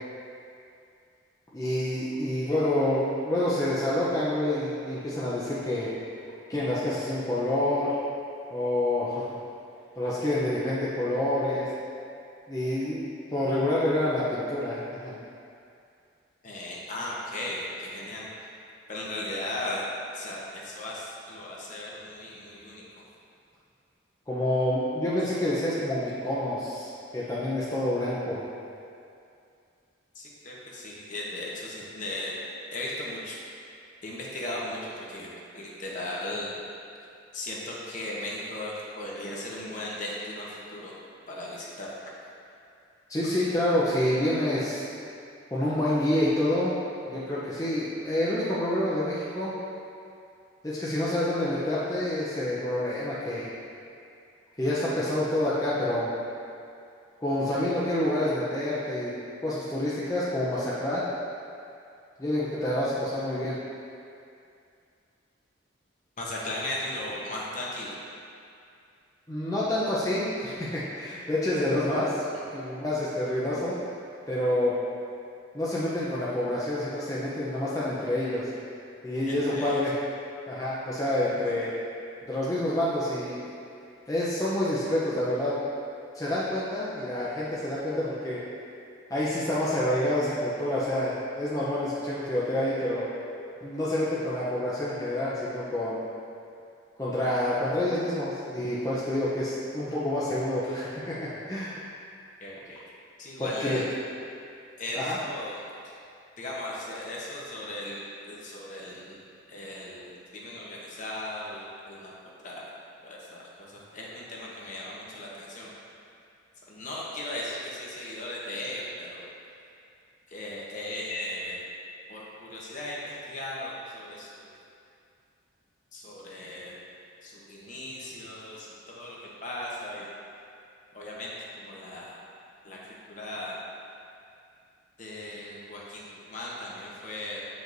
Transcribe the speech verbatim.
Y, y luego, luego se desalocan, güey, y empiezan a decir que quieren las casas de un color o, o las quieren de diferentes colores. Y por regular regalan la pintura. Eh, ah, ok, qué genial. Pero en realidad, o sea, eso hace- lo hace ver muy, muy único. Como yo pensé que decías como Mykonos, que también es todo blanco. Sí, creo que sí. De, de hecho, sí. De- he visto mucho. He investigado mucho porque literal siento que México podría ser un buen destino a futuro para visitar. Sí, sí, claro, si vienes con un buen guía y todo, yo creo que sí. El único problema de México es que si no sabes dónde meterte, es el problema que, que ya está empezando todo acá, pero con sabiendo qué lugares meterte y cosas turísticas como Mazatlán, yo digo que te la vas a pasar muy bien. Mazatlán es lo más tranquilo. No tanto así, de hecho es de los más, más este, ruidosos, pero no se meten con la población, sino se meten, nomás están entre ellos. Y eso padre, ajá, o sea, entre, entre los mismos bandos y es, son muy discretos, la verdad. Se dan cuenta y la gente se da cuenta porque ahí sí está más arraigada esa cultura, o sea, es normal escuchar un tiroteo ahí, pero no se meten con la población en general, sino con, contra, contra ellos mismos. Y por eso te digo que es un poco más seguro. Ok, ok. Sí, igual Porque, ajá, eso, digamos, eso sobre el, sobre el, el crimen organizado, el, el narcotráfico, todas esas cosas, es un tema que me llama mucho la atención. O sea, no quiero decir que soy seguidor de ellos, pero que eh, por curiosidad he investigado sobre su, sobre sus inicios y todo lo que pasa, y obviamente como la, la figura de Joaquín Guzmán también fue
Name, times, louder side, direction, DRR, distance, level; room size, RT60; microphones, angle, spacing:
voice 1, 1.5-5.9 6.5-7.9 8.5-9.3 10.0-11.7 12.5-13.0 13.3-15.1 24.3-28.4 43.1-44.8 45.5-46.7 47.1-49.5 50.6-53.5 54.6-56.1 57.2-59.1 59.4-61.0 62.2-63.5 69.3-72.3 72.5-73.8 74.3-74.7 75.5-78.5 79.0-79.9 80.5-81.7 82.3-83.4 84.1-85.5 86.1-88.4 89.1-93.0 93.6-96.0 97.0-101.8 103.4-103.8 104.9-105.2, left 1 dB, 15° left, -9 dB, 0.6 m, -28 dB
voice 2, 16.4-18.5 18.9-19.9 20.1-23.0 30.1-32.3 32.7-33.4 34.0-35.3 35.5-36.6 37.3-40.9 41.3-41.9 66.2-68.0 79.3-79.8 81.4-81.5 102.4-102.8 103.2-103.9 104.8-105.6 105.8-105.9 106.4-109.2 109.5-112.1 112.4-112.6 113.0-115.7 116.7-119.2 120.3-121.6 122.1-124.5 125.9-126.7 127.2-130.1 130.9-132.2 132.6-133.6 135.0-137.5, left 1 dB, 40° left, -4 dB, 0.9 m, -37 dB
7.6 x 5.2 x 2.6 m, 2.5 s
head